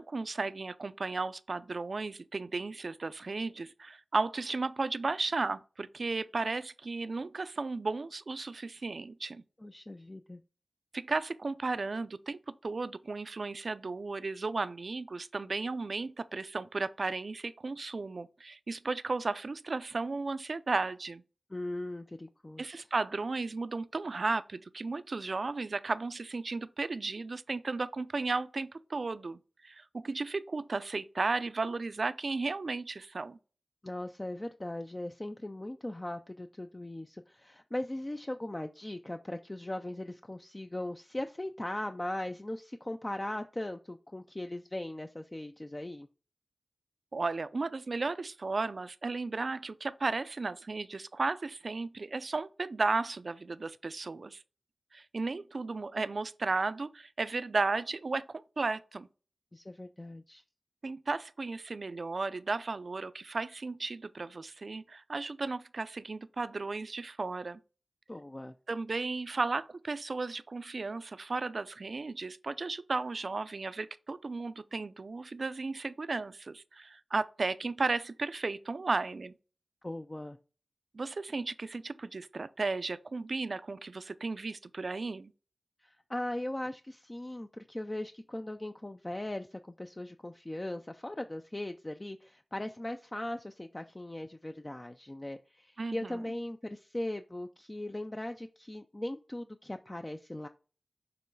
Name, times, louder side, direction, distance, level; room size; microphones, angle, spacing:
voice 1, 0.0-9.4 10.9-21.2 22.6-33.4 47.1-54.4 54.9-58.2 58.6-59.1 60.8-67.6 68.7-79.3 80.9-85.3 95.8-96.2, right 3 dB, 60° right, 0.4 m, -34 dB
voice 2, 9.6-10.4 21.5-22.9 33.8-46.1 59.5-60.4 68.1-68.5 79.8-80.4 85.8-100.5, left 1 dB, 25° left, 0.4 m, -39 dB
6.9 x 3.0 x 4.6 m
wide cardioid pair, 85°, 0 cm